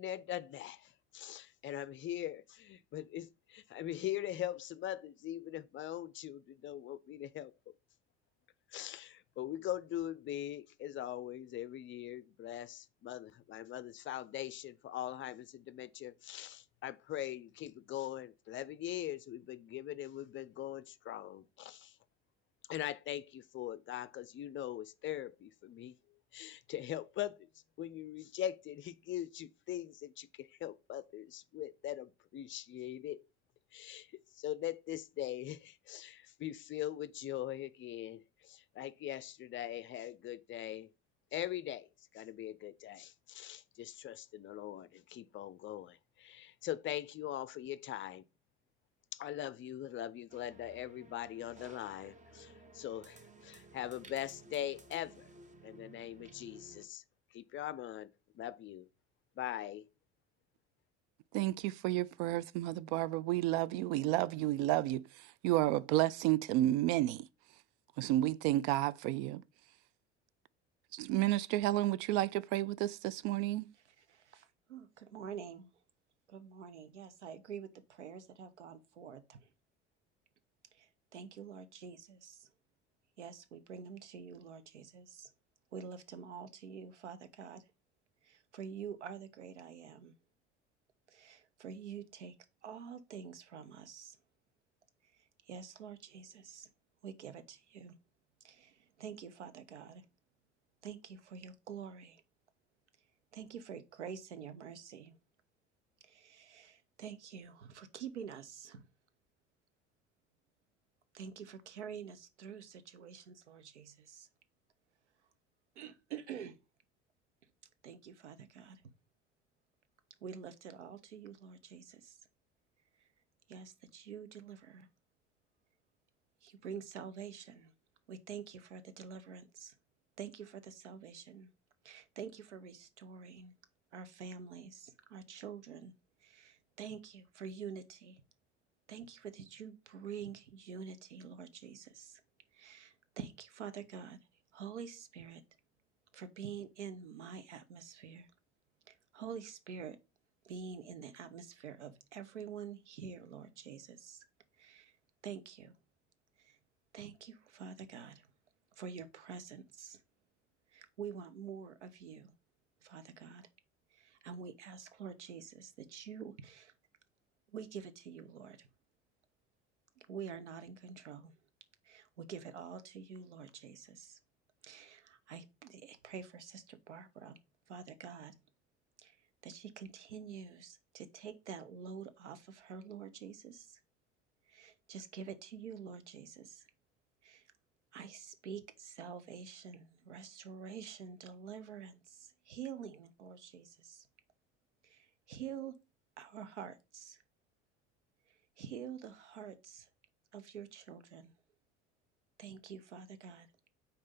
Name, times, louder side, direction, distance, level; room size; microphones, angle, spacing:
voice 1, 0.0-7.5 8.7-22.0 22.7-25.9 26.3-27.5 27.8-33.2 33.7-40.9 41.3-41.9 42.1-48.2 49.1-55.3 55.6-57.0 57.3-58.9 59.4-59.8, left 12 dB, 35° left, 0.5 m, -41 dB
sound 1, 50.3-56.9, right 2 dB, 20° right, 1.0 m, -56 dB
voice 2, 61.3-65.0 65.4-67.3 68.0-69.4 70.9-73.7, right 15 dB, 60° right, 0.5 m, -31 dB
voice 3, 73.7-75.7 76.3-79.5 80.7-82.5 83.2-85.3 85.7-87.6 88.2-90.1 91.1-92.4 92.6-94.2 95.4-96.7 97.0-97.9 98.4-100.0 100.8-102.2 103.3-105.2 106.0-108.8 111.1-114.3 115.8-116.6 117.8-118.8 120.2-122.2 123.5-124.9 126.4-127.7 128.1-129.7 130.2-131.5 131.8-133.5 133.9-135.9 136.2-138.2 138.9-142.2 142.5-144.2 144.5-145.4 146.1-148.3 148.9-150.0 150.4-154.2 154.6-154.9 155.2-155.8 156.4-156.6 156.9-158.3 158.8-160.0 160.7-162.3 162.8-163.5 163.9-166.7 167.5-168.7 170.0-171.3 171.8-174.2 174.6-177.4 177.7-178.4 179.0-179.2 179.4-183.8 184.5-186.7 187.2-187.5 187.9-194.1 194.8-195.8 196.2-197.2 198.3-199.9 200.3-201.3 202.4-203.5, right 7 dB, 85° right, 0.8 m, -47 dB
5.3 x 4.3 x 5.2 m
hypercardioid pair, 65°, 34 cm